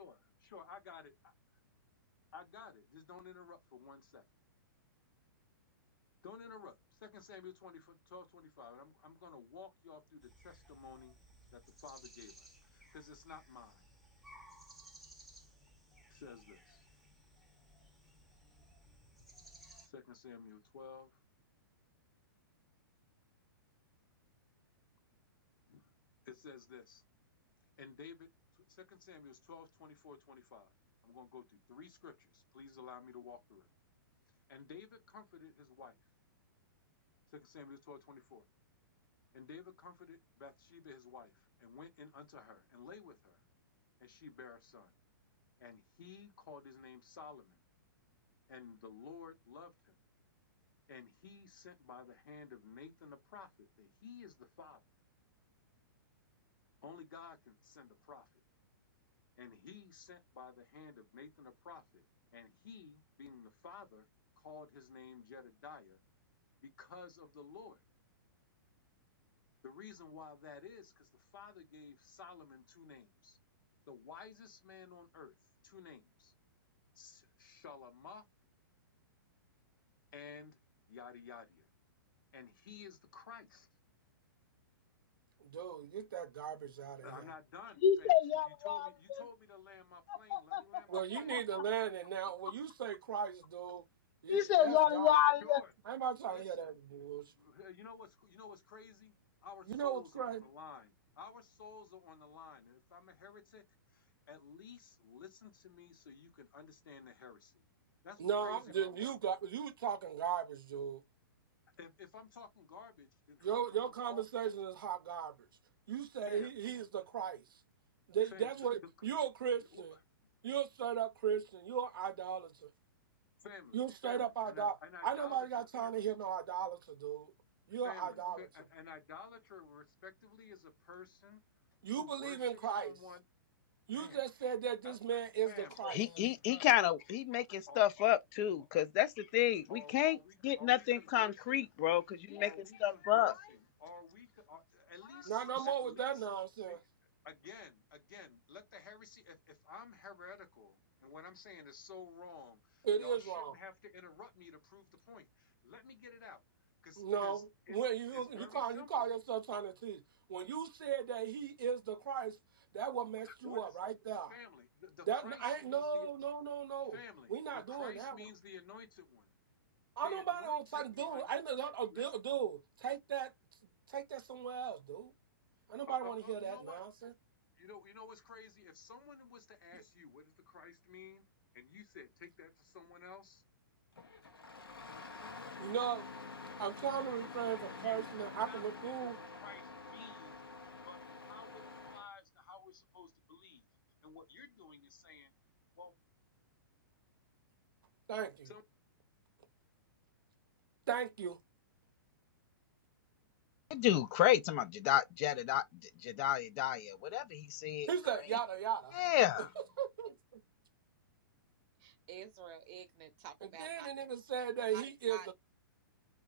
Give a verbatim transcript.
Sure, sure, I got it. I, I got it. Just don't interrupt for one second. Don't interrupt. Second Samuel twelve twenty-five. And I'm, I'm going to walk y'all through the testimony that the Father gave us, because it's not mine. It says this. Second Samuel twelve. It says this. And David, Second Samuel twelve, twenty-four, twenty-five. I'm going to go through three scriptures. Please allow me to walk through it. And David comforted his wife. Second Samuel twelve, twenty-four. And David comforted Bathsheba his wife, and went in unto her, and lay with her, and she bare a son. And he called his name Solomon, and the Lord loved him. And he sent by the hand of Nathan the prophet, that he is the father. Only God can send a prophet. And he sent by the hand of Nathan the prophet, and he, being the father, called his name Jedediah, because of the Lord. The reason why that is because the Father gave Solomon two names. The wisest man on earth, two names. Shalamah and yada yada. And he is the Christ. Dude, get that garbage out of here. I'm not done. You, you, told me, you told me to land my plane. Let me land my well, plane. You need to land it now. When you say Christ, dude. You said yada yada. I'm not trying to hear that bullshit. You know what's you know what's crazy? Our you know souls what's crazy? Are on the line. Our souls are on the line. And if I'm a heretic, at least listen to me so you can understand the heresy. That's what no, I'm just, you got you talking garbage, dude. If, if I'm talking garbage, your your conversation is hot garbage. You say yeah. he, he is the Christ. They, that's what you're a Christian. You're a straight up Christian. You're an idolater. Family. You're straight up idolater. I nobody got time to hear no idolater, dude. You're an idolater. An, an idolater, respectively, is a person. You believe in Christ. Someone. You man. just said that this man is man. the Christ. He he, he kind of he making stuff up too, cause that's the thing. We can't get nothing concrete, bro, cause you making stuff up. Are we? Are, at least not no more with that nonsense. Again, again, let the heresy. If, if I'm heretical and what I'm saying is so wrong, it is wrong. You have to interrupt me to prove the point. Let me get it out. Cause, no, it's, when you you call simple. you call yourself trying to teach. When you said that he is the Christ, that will mess you what up right there. Family. The, the that, I, no, the, no, no, no. Family. We're not the doing Christ that. Means the anointed one. I don't know about trying to do it. I know, oh, dude, dude, take that, take that somewhere else, dude. I nobody uh, want to hear that nonsense. You know, you know what's crazy? If someone was to ask you, what does the Christ mean? And you said, take that to someone else. You know, I'm trying to refrain from cursing and acting a fool. Christ means, but how it applies to how we're supposed to believe. And what you're doing is saying, well, thank you. So, thank you. Dude, crazy. Talking about Jedediah, Jedediah, whatever he said. He said yada yada. Yeah. Israel ignorant talking about. And then the nigga said that he is the.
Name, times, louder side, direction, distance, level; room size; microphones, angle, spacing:
voice 1, 0.4-1.1 2.3-4.2 6.2-11.2 11.5-13.9 16.1-16.9 19.8-21.2 25.7-25.9 26.2-27.0 27.8-28.3 28.5-30.7 31.0-33.7 34.5-36.0 37.3-38.5 39.3-43.4 44.0-44.9 45.6-47.6 48.5-50.0 50.9-53.5 53.8-54.8 56.8-58.3 59.4-62.0 62.3-64.1 64.4-66.0 66.6-67.8 69.6-73.4 73.9-75.4 75.6-76.3 77.0-78.2 80.1-80.6 80.9-81.7 82.3-83.7 87.0-88.1 88.4-91.5 95.4-95.7 96.2-96.8 97.4-99.1 99.4-103.6 103.9-107.6 108.0-109.1 111.8-114.2 116.3-116.5 118.2-118.5 119.0-119.2 119.7-119.8 123.4-126.1 127.8-131.4 132.0-133.2 133.9-134.2 134.8-135.8 137.7-138.1 139.7-141.6 142.3-146.3 146.6-146.8 147.2-156.4 156.8-157.8 158.1-159.1 163.2-163.8 164.3-166.1 166.9-169.4 170.0-171.3 171.9-172.1 175.9-176.8 177.6-181.2 181.5-183.4 186.9-187.3 187.6-190.4 190.9-191.0 191.3-191.6 191.9-193.6 194.0-195.3 195.8-195.9 198.4-198.6, left 6 dB, 65° left, 0.8 m, -53 dB
sound 1, 10.2-19.9, right 1 dB, ahead, 0.6 m, -60 dB
voice 2, 85.4-87.2 90.9-93.8 94.2-95.2 95.9-97.3 99.7-100.4 108.2-111.0 113.4-115.4 115.9-117.4 118.1-119.9 120.4-122.7 123.7-124.8 125.0-127.3 127.7-128.4 131.8-132.9 133.9-136.0 145.3-146.8 152.8-153.5 157.0-160.0 160.3-162.4 162.7-164.3 165.1-167.0 167.3-168.2 170.0-173.3 173.9-175.1 175.7-177.1 185.6-186.1 186.6-189.2 198.1-198.5 200.9-201.4 207.9-209.0 209.8-210.4 213.4-215.3, right 8 dB, 70° right, 0.5 m, -37 dB
voice 3, 87.8-89.2 90.1-91.6 94.3-95.6 135.8-140.2 140.4-142.5 142.8-143.3 145.1-145.2 203.7-207.9 208.9-209.5, left 13 dB, 35° left, 0.4 m, -31 dB
Engine starting, 183.9-192.1, left 4 dB, 90° left, 0.6 m, -48 dB
voice 4, 211.8-213.9 214.7-215.3, right 10 dB, 35° right, 0.7 m, -49 dB
2.8 x 2.3 x 2.4 m
hypercardioid pair, 120°, 12 cm